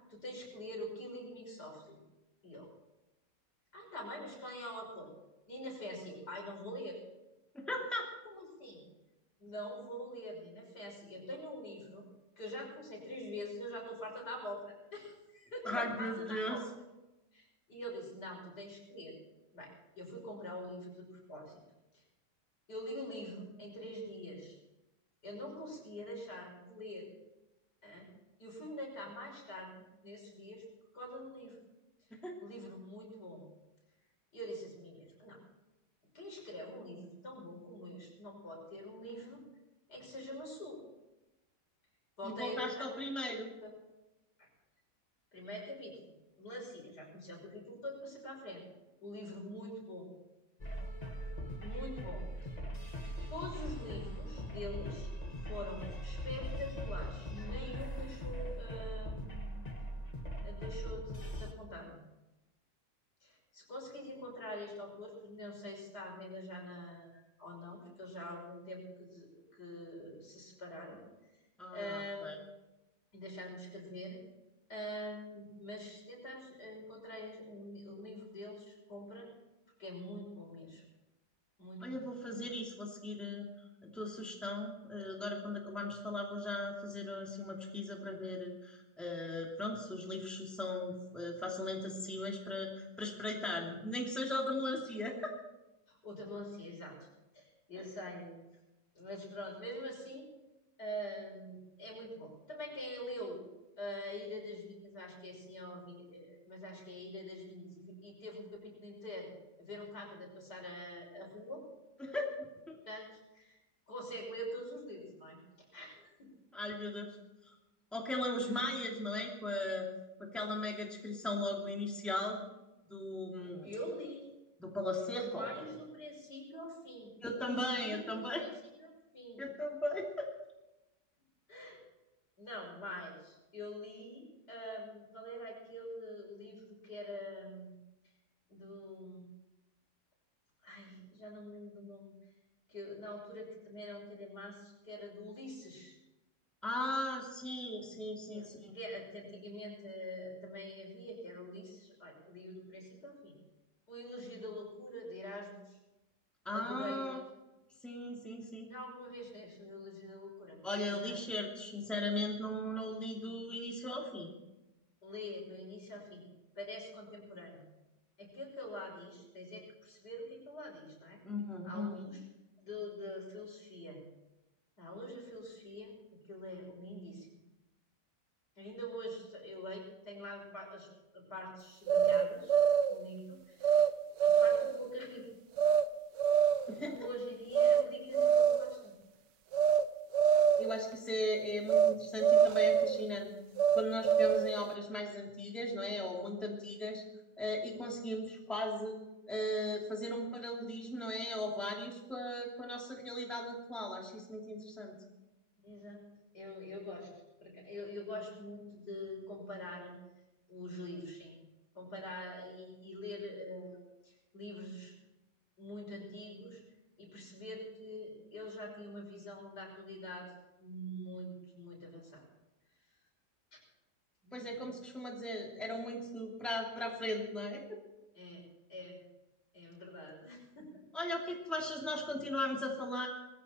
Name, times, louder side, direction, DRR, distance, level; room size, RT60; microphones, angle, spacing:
voice 1, 0.1-2.0 2.4-2.7 3.7-5.1 5.5-7.0 8.2-8.8 9.4-12.0 12.4-16.6 17.3-19.2 19.5-21.6 21.9-22.0 22.7-24.6 25.2-27.1 27.8-28.1 28.4-30.6 30.9-31.6 32.4-33.4 34.3-35.4 36.1-39.4 39.9-40.9 42.2-42.9 43.6-43.7 44.4-44.5 45.3-46.1 46.4-48.6 49.0-50.1 51.6-52.6 53.3-55.1 55.5-59.6 60.3-62.0 63.2-69.3 69.6-71.0 71.7-72.4 73.1-74.2 74.7-79.3 79.8-80.8 81.6-82.0 82.3-82.4 95.9-97.0 97.3-98.4 98.9-100.2 100.8-103.4 103.8-109.3 109.6-111.6 112.9-113.6 113.9-115.4 115.7-116.3 123.4-124.2 125.0-128.5 128.8-129.4 131.5-131.8 132.4-137.7 138.5-139.3 140.6-142.1 142.7-146.0 148.3-148.5 148.7-153.4 153.9-155.8 156.5-157.2 158.7-160.6 160.9-161.2 165.0-166.3 166.5-167.6 168.2-171.2 171.6-172.2 172.6-174.0 174.8-175.9 176.3-177.4 178.6-180.9 181.1-182.6 182.9-183.9 184.2-185.3 186.6-189.0 205.6-206.0 206.3-207.1 207.4-209.9 210.5-211.4 211.7-213.8 214.0-214.9 215.6-216.6 217.0-220.3 220.6-222.2 223.5-223.6 224.2-224.7 228.1-228.4 228.7-229.0 229.5-230.8, left 1 dB, 70° left, -1 dB, 6.5 m, -45 dB
voice 2, 7.5-8.1 15.6-16.6 32.1-32.4 42.2-43.5 71.6-72.4 81.8-83.5 83.8-95.3 112.0-112.8 116.5-117.2 117.4-117.5 117.9-119.9 120.2-122.4 122.9-123.7 124.6-125.7 127.2-128.4 129.4-130.3 146.6-148.8 156.4-157.2 157.8-158.7 160.6-164.3 171.2-172.0 186.7-186.9 190.6-193.3 193.7-197.0 197.4-199.0 199.3-205.0 224.3-227.8 230.9-233.1, left 1 dB, ahead, -1 dB, 2.7 m, -38 dB
sound 1, 50.6-61.5, equal, 25° left, 1.6 m, -41 dB
sound 2, 181.9-183.0 183.6-183.9 184.2-184.8 185.6-185.8 186.2-186.7 187.5-187.8 188.1-188.8 189.5-189.8 190.1-190.8 191.7-191.9 192.2-193.0 193.6-194.6, right 8 dB, 90° right, 1.4 m, -26 dB
20.0 x 16.0 x 4.4 m, 0.99 s
omnidirectional pair, 1.8 m